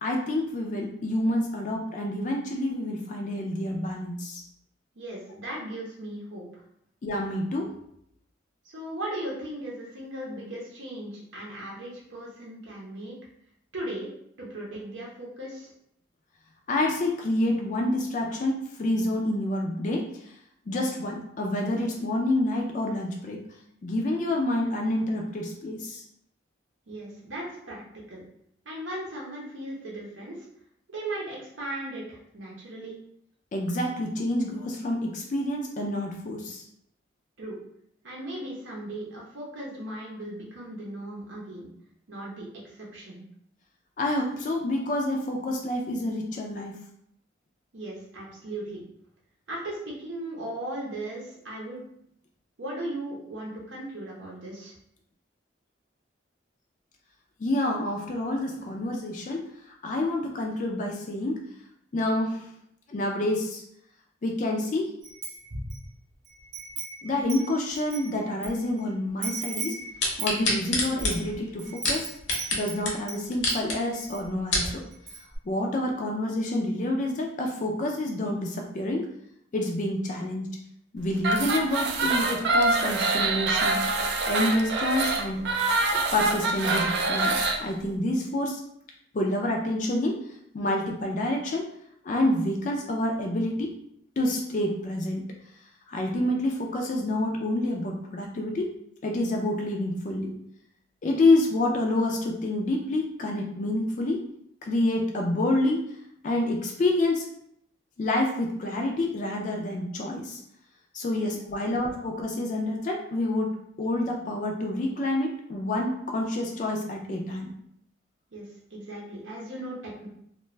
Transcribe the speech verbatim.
I think we will humans adopt and eventually we will find a healthier balance. Yes, that gives me hope. Yeah, me too. So, what do you think is the single biggest change an average person can make today to protect their focus? I'd say create one distraction free zone in your day, just one, uh, whether it's morning, night, or lunch break, giving your mind uninterrupted space. Yes, that's practical. And when someone feels the difference, they might expand it naturally. Exactly, change grows from experience and not force. True. And maybe someday a focused mind will become the norm again, not the exception. I hope so because a focused life is a richer life. Yes, absolutely. After speaking all this, I would what do you want to conclude about this? Yeah, after all this conversation, I want to conclude by saying now, nowadays, we can see that in question that arising on my side is are we losing our ability to focus does not have a simple yes or no answer. What our conversation revealed is that our focus is not disappearing, it's being challenged. We live in a world filled with constant stimulation, endless choice, and persistent response. I think these force pull our attention in multiple directions and weakens our ability to stay present. Ultimately, focus is not only about productivity, it is about living fully. It is what allows us to think deeply, connect meaningfully, create a boldly, and experience life with clarity rather than choice. So, yes, while our focus is under threat, we would hold the power to reclaim it one conscious choice at a time. Yes, exactly. As you know, tech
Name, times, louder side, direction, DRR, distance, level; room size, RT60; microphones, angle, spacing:
voice 1, 0.0-4.4 7.0-7.7 16.7-20.3 20.7-23.4 23.8-26.0 33.5-36.6 44.0-46.7 57.4-61.4 61.9-62.4 62.9-63.6 64.2-64.9 67.0-69.8 70.2-72.1 72.5-74.8 75.5-79.1 79.5-80.5 80.9-83.8 84.3-85.4 85.8-88.6 89.1-90.2 90.5-91.6 92.0-93.7 94.2-95.2 95.9-98.7 99.0-100.3 101.0-104.2 104.6-105.9 106.2-107.3 108.0-110.4 110.9-117.5, left 1 dB, 40° left, 1 dB, 0.3 m, -28 dB
voice 2, 5.0-6.6 8.6-13.1 13.7-14.1 14.4-15.7 26.9-27.8 28.1-28.2 28.6-30.5 30.9-33.0 37.4-37.6 38.0-41.7 42.1-43.2 47.7-48.8 49.5-51.8 52.6-54.7 111.1-111.3 111.7-111.8 118.3-120.1, right 1 dB, 80° right, -4 dB, 0.7 m, -37 dB
Wind chime, 65.0-65.8 66.2-68.5 68.8-68.9 69.2-73.2 73.5-74.2 74.6-74.7 74.9-75.4, right 3 dB, 40° right, 0.8 m, -37 dB
sound 1, 70.0-72.6 72.9-73.0 73.3-73.8 74.2-74.7 75.3-75.4, left 2 dB, 70° left, 0.7 m, -26 dB
sound 2, 81.2-87.6, right 3 dB, 55° right, 0.3 m, -25 dB
2.4 x 2.2 x 3.1 m, 0.72 s
head